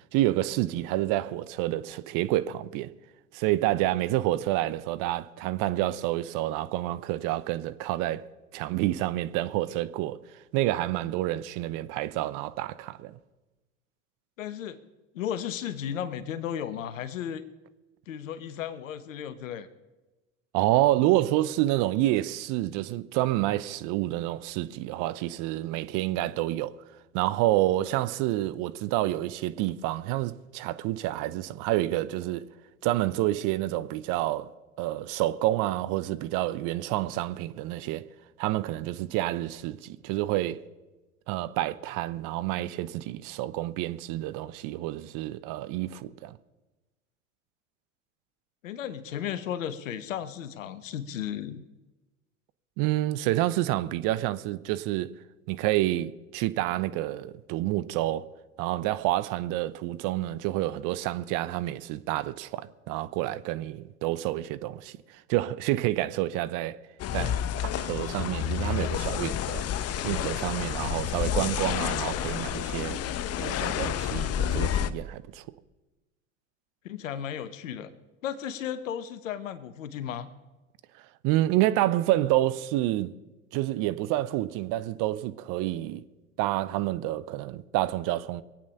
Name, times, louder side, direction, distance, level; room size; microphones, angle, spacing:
voice 1, 0.1-2.9 3.3-8.2 8.5-10.2 10.5-13.2 20.5-26.7 27.1-32.4 32.8-34.5 34.8-38.0 38.4-40.6 41.3-46.4 52.8-55.1 55.5-58.3 58.6-64.9 65.3-66.8 67.1-69.7 70.0-73.0 73.4-75.4 81.2-83.1 83.5-86.0 86.4-88.4, right 15 dB, 55° right, 0.8 m, -28 dB
voice 2, 14.4-14.8 15.1-17.4 18.1-19.7 48.6-51.6 76.8-77.9 78.2-80.3, left 9 dB, 80° left, 1.0 m, -34 dB
sound 1, 67.0-74.9, left 10 dB, 40° left, 0.8 m, -29 dB
22.5 x 8.7 x 5.7 m
hypercardioid pair, 75°, 38 cm